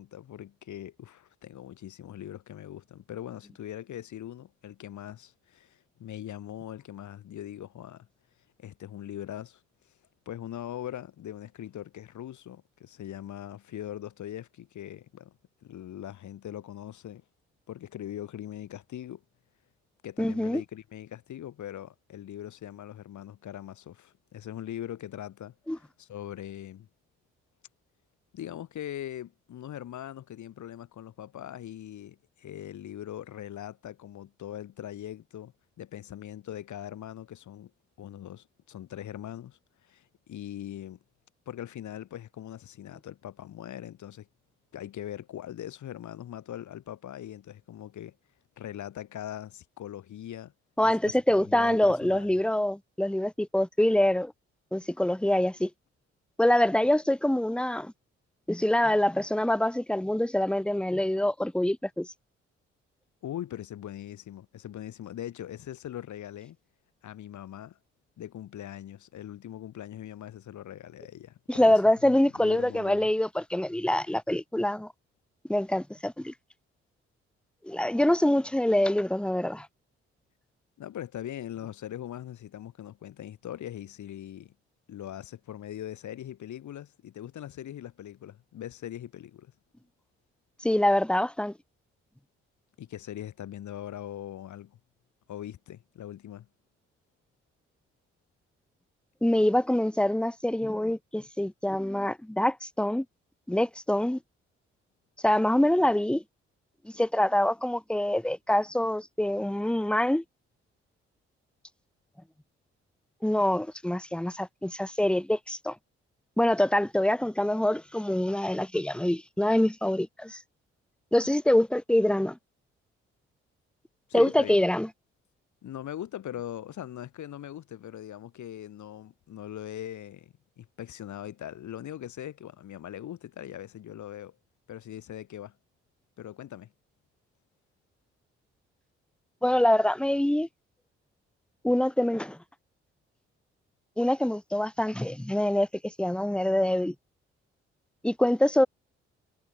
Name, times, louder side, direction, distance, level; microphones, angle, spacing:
voice 1, 0.0-8.1 8.6-9.6 10.3-15.3 15.6-17.2 17.7-19.2 20.0-25.5 26.0-26.9 28.3-35.5 35.8-37.7 38.0-39.6 39.9-41.0 41.5-44.3 44.7-48.2 48.6-50.5 50.8-52.3 63.2-66.6 67.0-67.8 68.2-73.1 80.8-84.5 84.9-89.5 92.8-94.8 95.3-96.5 124.1-124.6 125.6-134.4 134.7-135.5 136.2-136.7, left 11 dB, 60° left, 7.5 m, -41 dB
voice 2, 20.2-20.6 25.7-25.8 50.8-54.3 54.7-55.7 56.4-57.9 58.5-62.1 71.5-74.9 75.5-76.3 77.6-79.7 90.6-91.5 99.2-103.0 103.5-104.2 105.2-106.2 106.9-110.2 113.2-115.7 116.4-120.4 121.1-122.4 124.1-124.9 139.4-140.5 141.6-142.4 144.0-146.9 148.0-148.7, left 1 dB, 5° left, 1.3 m, -25 dB
figure-of-eight pair, 40°, 32 cm